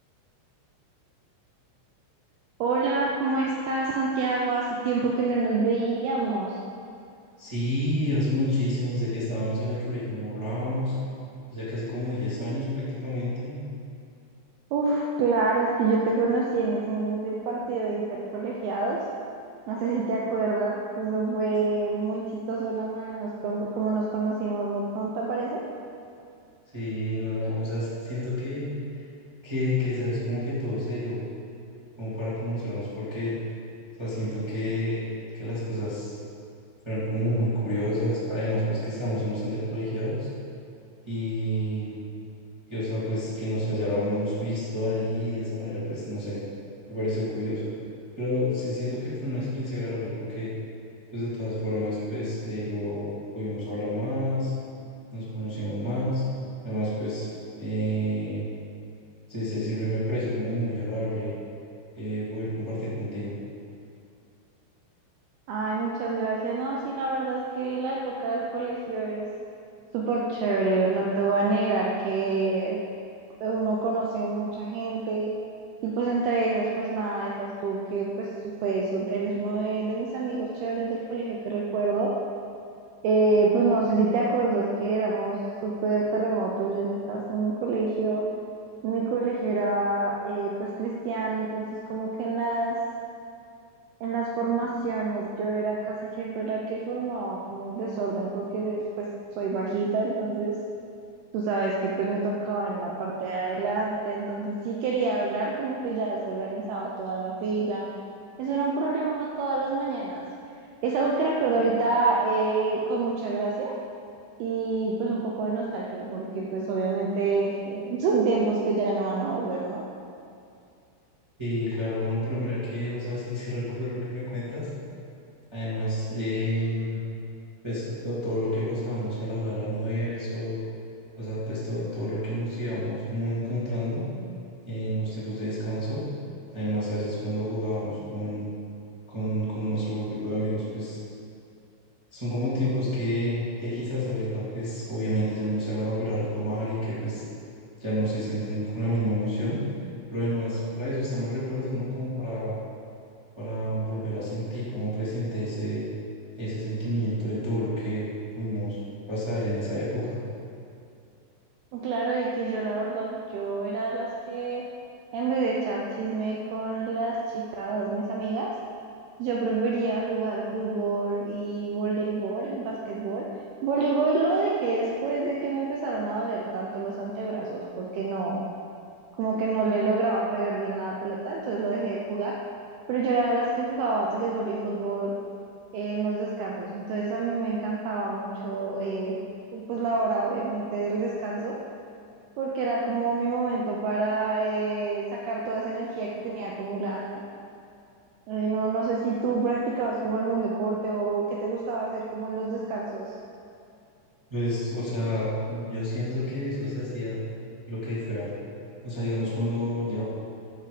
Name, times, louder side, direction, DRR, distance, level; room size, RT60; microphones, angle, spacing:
voice 1, 2.6-6.6 14.7-19.0 19.7-25.6 65.5-69.3 69.9-72.8 73.4-75.3 75.8-78.3 78.6-82.1 83.0-85.4 85.6-88.2 88.8-92.8 94.0-99.1 99.4-100.5 101.3-107.9 108.4-110.2 110.8-113.7 114.4-119.9 161.7-164.6 165.1-168.5 169.2-173.3 173.6-178.4 179.2-182.3 182.9-185.1 185.7-189.2 189.5-191.6 192.4-197.2 198.3-203.2, right 3 dB, 85° right, -2 dB, 2.2 m, -27 dB
voice 2, 7.4-10.9 11.5-13.6 26.7-28.7 29.4-31.2 32.0-33.4 34.0-35.1 35.3-36.2 36.8-40.3 41.0-42.0 42.7-46.4 46.9-47.7 48.2-50.5 51.1-54.5 55.1-56.2 56.6-57.3 57.6-58.4 59.3-61.3 61.9-63.3 121.4-124.7 125.5-127.0 127.6-130.6 131.2-134.1 134.6-136.0 136.5-138.5 139.1-141.0 142.1-147.2 147.8-149.6 150.1-152.5 153.4-155.8 156.4-158.8 159.1-160.2 204.3-207.2 207.7-208.3 208.8-210.0, equal, 10° right, -10 dB, 1.4 m, -29 dB
12.5 x 7.6 x 5.2 m, 2.5 s
omnidirectional pair, 5.7 m